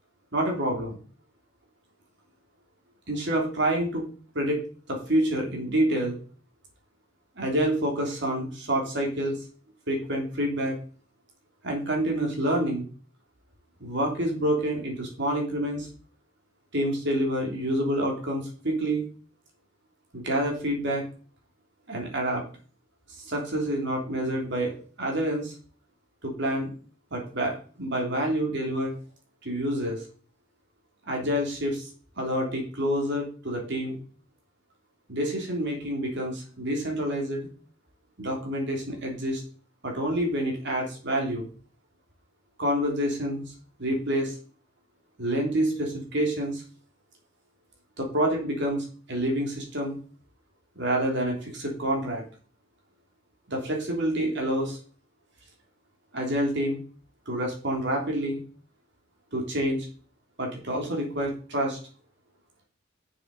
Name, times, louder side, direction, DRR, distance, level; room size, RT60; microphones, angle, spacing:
voice 1, 0.3-0.9 3.1-4.1 4.3-4.6 4.9-6.2 7.3-9.4 9.9-10.8 11.6-12.9 13.8-15.9 16.7-19.0 20.1-21.0 21.9-22.4 23.2-25.5 26.2-26.7 27.1-28.9 29.4-30.0 31.1-31.9 32.2-34.0 35.1-37.5 38.2-39.4 39.8-41.5 42.6-43.4 43.8-44.3 45.2-46.6 48.0-50.0 50.7-52.2 53.5-54.8 56.1-56.8 57.2-58.4 59.3-59.9 60.4-61.8, right 1 dB, 65° right, 0 dB, 3.3 m, -27 dB
6.9 x 6.8 x 7.0 m, 0.40 s
head